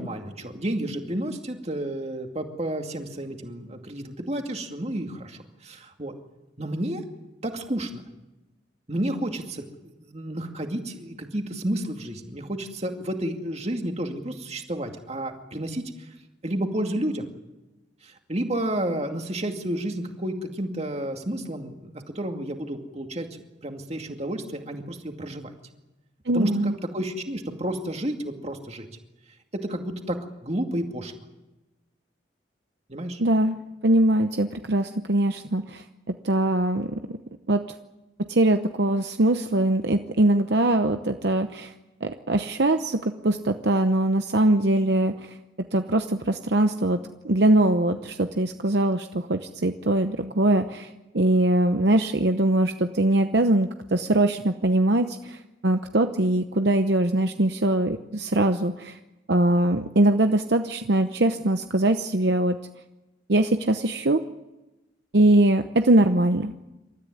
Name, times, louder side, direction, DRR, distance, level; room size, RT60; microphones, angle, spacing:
voice 1, 0.0-6.1 6.6-7.0 7.4-8.0 8.9-9.6 10.0-16.1 16.4-17.3 18.0-25.5 26.3-28.9 29.6-30.2 30.4-31.1 32.9-33.2, right 1 dB, 35° right, 4 dB, 2.3 m, -31 dB
voice 2, 26.3-26.7 33.2-33.5 33.8-35.8 36.2-37.0 37.5-37.6 38.3-41.7 42.0-45.3 45.7-47.0 47.2-50.9 51.1-59.0 59.3-62.6 63.3-64.2 65.1-66.5, right 1 dB, 60° right, 7 dB, 0.9 m, -22 dB
28.0 x 13.5 x 9.9 m, 1.0 s
head